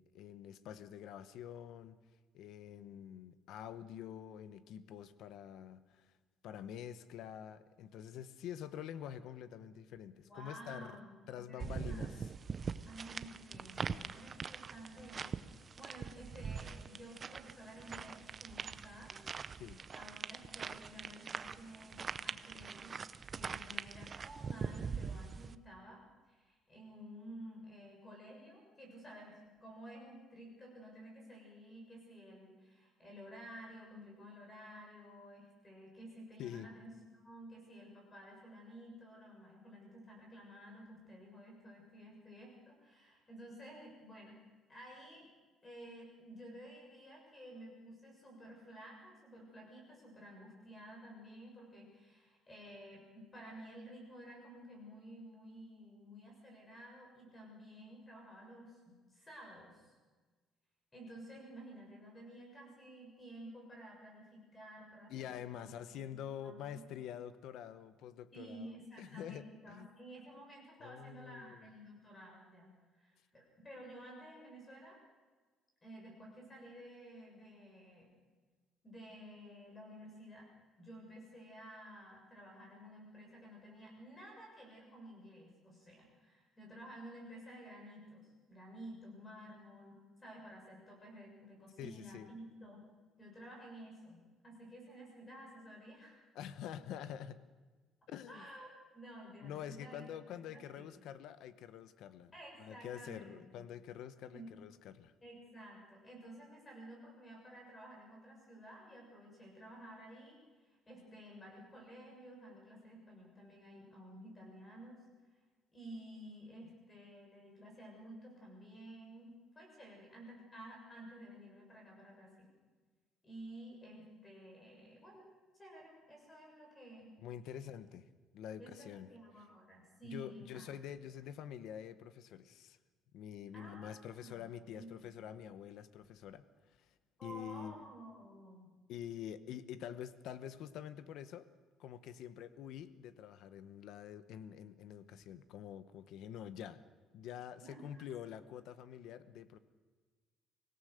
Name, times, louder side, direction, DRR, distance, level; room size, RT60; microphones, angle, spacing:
voice 1, 0.0-2.0 2.3-6.1 6.4-11.0 11.3-12.1 13.8-14.1 19.6-19.8 36.4-36.7 65.1-68.7 69.0-69.9 70.8-71.7 91.8-92.3 96.3-97.4 98.1-98.5 99.4-102.3 102.6-105.1 127.2-128.1 128.3-129.1 130.0-132.8 133.1-136.4 137.2-137.8 138.9-141.5 141.8-146.8 147.1-149.6, left 9 dB, 65° left, 13 dB, 0.9 m, -47 dB
voice 2, 10.2-12.2 12.8-23.0 23.3-26.0 26.3-44.4 44.7-45.3 45.6-59.9 60.9-66.0 66.4-66.8 68.3-75.0 75.8-78.1 78.8-80.5 80.8-92.8 93.2-96.2 98.3-100.8 102.3-103.7 104.3-104.5 105.2-110.4 110.9-115.0 115.7-122.5 123.2-125.3 125.6-127.1 128.6-130.7 133.5-135.2 137.2-138.8 147.6-148.1, right 1 dB, 15° left, 0 dB, 7.0 m, -53 dB
sound 1, 11.6-25.6, right 5 dB, 25° right, 0.6 m, -43 dB
25.0 x 17.0 x 6.5 m, 1.3 s
cardioid pair, 180°, 0 cm